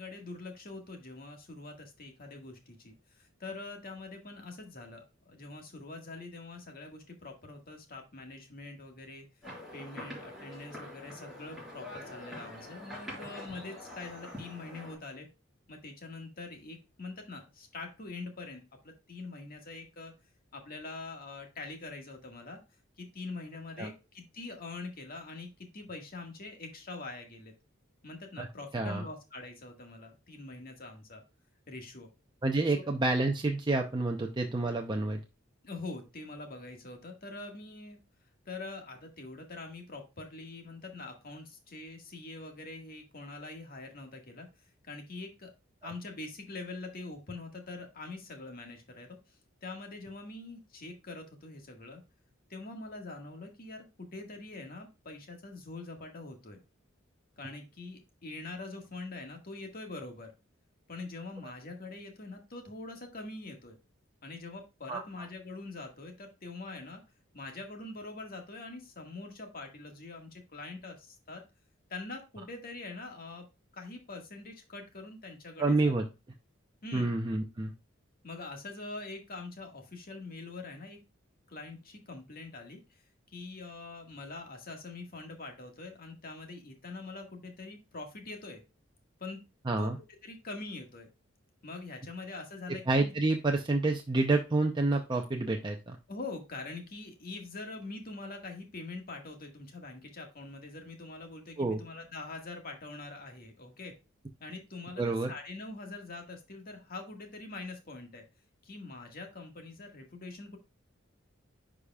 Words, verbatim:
कडे दुर्लक्ष होतो जेव्हा सुरुवात असते एखाद्या गोष्टीची. तर अ, त्यामध्ये पण असंच झालं. जेव्हा सुरुवात झाली तेव्हा सगळ्या गोष्टी प्रॉपर होतं. स्टाफ मॅनेजमेंट वगैरे, पेमेंट, अटेंडन्स वगैरे सगळं प्रॉपर चाललेलं आमचं. मग अ, मध्येच काय झालं तीन महिने होत आले. मग त्याच्यानंतर एक म्हणतात ना स्टार्ट टू एंडपर्यंत आपलं तीन महिन्याचा एक अ, आपल्याला टॅली करायचं होतं मला, की तीन महिन्यामध्ये अच्छा, किती अर्न केलं आणि किती पैसे आमचे एक्स्ट्रा वाया गेलेत. म्हणतात ना अच्छा. प्रॉफिट अँड लॉस काढायचा होता मला तीन महिन्याचा आमचा रेशो. म्हणजे सो एक बॅलन्स शीट जे आपण म्हणतो ते तुम्हाला बनवायचं. हो, ते मला बघायचं होतं. तर अ, मी तर अ, आता तेवढं तर आम्ही प्रॉपरली म्हणतात ना अकाउंट्सचे सी-ए वगैरे हे कोणालाही हायर नव्हता केला. कारण की एक आमच्या बेसिक लेव्हलला ते ओपन होतं, तर आम्हीच सगळं मॅनेज करायचो. त्यामध्ये जेव्हा मी चेक करत होतो हे सगळं, तेव्हा मला जाणवलं की यार कुठेतरी आहे ना पैशाचा झोलझपाटा होतोय. कारण की येणारा जो फंड आहे ना, तो येतोय बरोबर. पण जेव्हा माझ्याकडे येतोय ना, तो थोडासा कमी येतोय आणि जेव्हा हां, परत हां. माझ्याकडून जातोय, तर तेव्हा आहे ना, माझ्याकडून बरोबर जातोय आणि समोरच्या पार्टीला जे आमचे क्लायंट असतात, त्यांना हां. कुठेतरी आहे ना, अ, काही पर्सेंटेज कट करून त्यांच्याकडे कमी जातोय. होत. हं. हं, हं, हं. मग असंच अ, एक आमच्या ऑफिशियल मेलवर आहे ना, एक क्लायंटची कंप्लेंट आली, की अ, मला असं-असं मी फंड पाठवतोय आणि त्यामध्ये येताना मला कुठेतरी प्रॉफिट येतोय, पण तो हां. कुठेतरी कमी येतोय. मग ह्याच्यामध्ये असं ते झालं, की काहीतरी पर्सेंटेज डिडक्ट होऊन त्यांना प्रॉफिट भेटायचा. हो, कारण की इफ जर मी तुम्हाला काही पेमेंट पाठवतोय तुमच्या बँकेच्या अकाउंटमध्ये, जर मी तुम्हाला बोलतोय, की हो, मी तुम्हाला दहा हजार पाठवणार आहे, ओके. आणि तुम्हाला जर बरोबर. साडे नऊ हजार जात असतील, तर हा कुठेतरी मायनस पॉइंट आहे, की माझ्या कंपनीचं रेप्युटेशन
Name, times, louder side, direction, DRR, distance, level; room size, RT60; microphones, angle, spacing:
voice 1, 0.0-9.3 9.7-15.3 15.7-20.1 20.5-22.6 23.0-27.5 28.0-31.2 31.7-32.1 32.8-32.9 35.6-38.0 38.5-44.5 44.8-45.5 45.8-49.4 49.6-52.0 52.5-56.6 57.4-60.3 60.9-63.8 64.2-67.0 67.3-71.4 71.9-73.4 73.7-75.9 76.8-77.2 78.2-81.0 81.5-83.0 83.3-88.6 89.2-89.4 89.8-89.9 90.2-91.1 91.6-93.1 96.1-103.9 104.4-108.2 108.6-110.6, left 3 dB, 45° left, 3 dB, 1.7 m, -44 dB
sound 1, 9.4-15.0, left 1 dB, ahead, 4.3 m, -45 dB
voice 2, 32.4-35.2 64.9-65.0 75.6-76.1 76.9-77.7 89.7-90.0 92.9-96.0 101.6-101.8 105.0-105.3, right 2 dB, 25° right, 2 dB, 0.6 m, -28 dB
10.5 x 5.0 x 2.3 m, 0.27 s
head